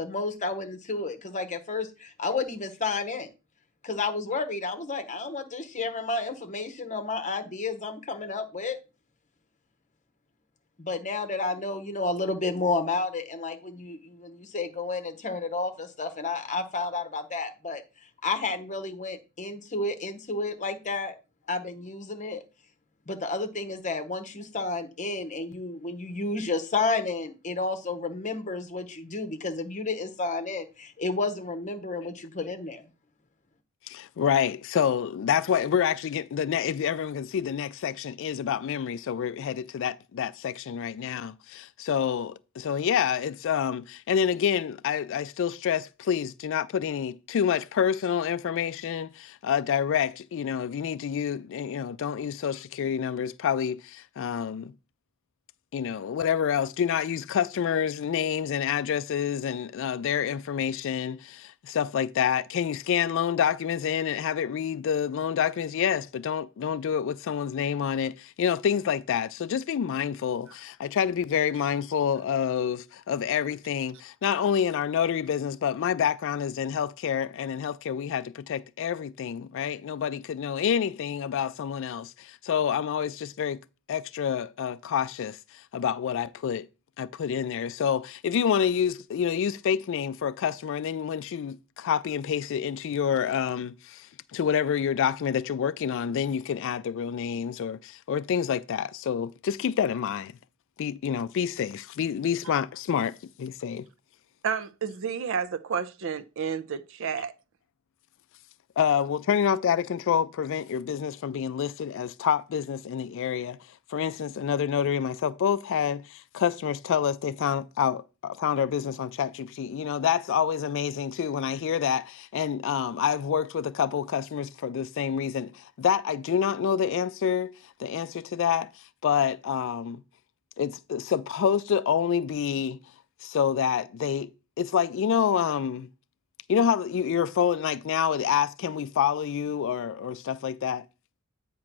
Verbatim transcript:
The most I went into it, because like at first I wouldn't even sign in because I was worried. I was like, I don't want this sharing my information or my ideas I'm coming up with. But now that I know, you know, a little bit more about it, and like when you when you say go in and turn it off and stuff, and I, I found out about that, but I hadn't really went into it into it like that. I've been using it. But the other thing is that once you sign in and you when you use your sign in, it also remembers what you do, because if you didn't sign in, it wasn't remembering what you put in there. Right. So that's why we're actually getting the next, if everyone can see, the next section is about memory. So we're headed to that, that section right now. So, so yeah, it's, um, and then again, I, I still stress, please do not put any too much personal information, uh, direct, you know, if you need to use, you know, don't use social security numbers, probably, um, you know, whatever else. Do not use customers' names and addresses and uh, their information, stuff like that. Can you scan loan documents in and have it read the loan documents? Yes, but don't don't do it with someone's name on it. You know, things like that. So just be mindful. I try to be very mindful of of everything, not only in our notary business, but my background is in healthcare, and in healthcare we had to protect everything, right? Nobody could know anything about someone else. So I'm always just very extra uh, cautious about what I put I put in there. So if you want to use, you know, use fake name for a customer, and then once you copy and paste it into your um, to whatever your document that you're working on, then you can add the real names or or things like that. So just keep that in mind. Be you know, be safe. Be be smart. Smart. Be safe. Um, Z has a question in the chat. Uh, will turning off data control prevent your business from being listed as top business in the area? For instance, another notary and myself both had customers tell us they found out found our business on ChatGPT. You know, that's always amazing too when I hear that. And um, I've worked with a couple of customers for the same reason. That I do not know the answer, the answer to that, but um, it's supposed to only be so that they. It's like you know. Um, You know how you, your phone, like now it asks, can we follow you or or stuff like that?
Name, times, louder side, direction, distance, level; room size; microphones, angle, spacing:
voice 1, 0.0-3.3 3.8-8.8 10.8-17.8 18.2-21.1 21.5-22.4 23.1-32.8, left 3 dB, 35° left, 0.9 m, -31 dB
voice 2, 33.9-54.7 55.7-83.6 83.9-85.4 85.7-86.7 87.0-94.1 94.3-100.3 100.8-103.9 108.8-113.6 113.9-127.5 127.8-128.7 129.0-130.0 130.6-132.8 133.2-134.3 134.6-135.9 136.5-140.8, left 8 dB, 65° left, 0.3 m, -27 dB
voice 3, 104.4-107.3, right 6 dB, 65° right, 0.5 m, -31 dB
8.6 x 3.0 x 6.0 m
head